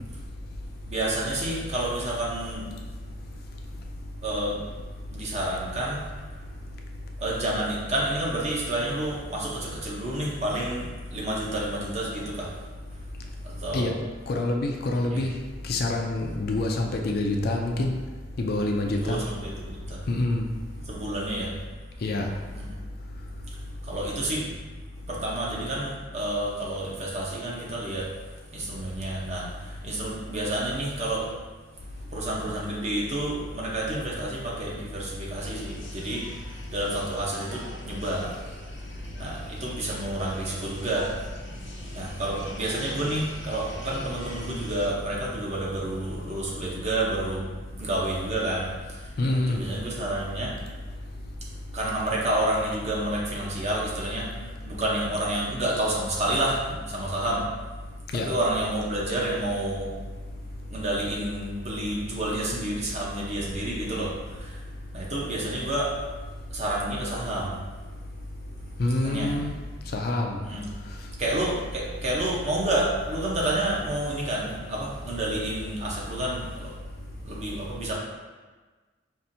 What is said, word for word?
Biasanya sih kalau misalkan eh, disarankan eh, jangan kan ini kan berarti istilahnya lu masuk kecil-kecil dulu nih, paling lima juta lima juta segitu kan? Atau iya, kurang lebih kurang lebih kisaran dua sampai tiga juta mungkin, di bawah lima juta. dua sampai tiga juta. Mm-hmm. Sebulannya ya? Iya. Kalau itu sih pertama, jadi kan e, kalau investasi kan kita lihat instrumennya. Nah, instrumen biasanya nih kalau perusahaan-perusahaan gede itu mereka itu investasi pakai diversifikasi sih. Jadi dalam satu aset itu nyebar. Nah, itu bisa mengurangi risiko juga. Nah, kalau biasanya gue nih, kalau kan teman-teman gue juga mereka juga pada baru lulus kuliah juga, baru gawe juga kan. Hmm. Jadi biasanya gue sarannya, karena mereka orangnya juga melek finansial istilahnya, bukan yang orang yang nggak tahu sama sekali lah sama saham, yeah. Tapi orang yang mau belajar, yang mau ngendaliin beli jualnya sendiri, sahamnya dia sendiri gitu loh. Nah itu biasanya gue sarannya ke saham. Hmm, saham. Hmm. Kayak lu, kayak, kayak lu mau nggak? Lu kan katanya mau ini kan, apa ngendaliin aset lu kan lebih apa bisa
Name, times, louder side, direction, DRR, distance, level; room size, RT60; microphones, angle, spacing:
voice 1, 0.9-2.7 4.2-4.6 5.1-6.0 7.2-12.5 13.6-14.0 15.1-15.2 18.9-20.0 20.9-21.5 22.6-22.8 23.9-24.5 25.1-28.1 28.5-31.2 32.1-36.2 36.7-38.3 39.2-47.5 47.8-48.7 49.5-50.5 51.7-54.3 54.7-57.4 58.1-59.9 60.7-64.1 64.4-64.6 64.9-65.9 66.5-67.5 69.0-69.4 70.4-70.7 71.2-76.7 77.2-77.9, right 1 dB, 35° right, -4 dB, 0.8 m, -29 dB
voice 2, 14.3-15.3 15.6-17.9 18.4-19.2 20.1-20.5 22.0-22.3 49.2-49.6 58.1-58.3 68.8-69.5 69.9-70.4, left 2 dB, 55° left, 2 dB, 0.4 m, -26 dB
sound 1, 35.4-44.9, left 1 dB, 90° left, 0.9 m, -45 dB
5.5 x 2.5 x 2.7 m, 1.3 s
head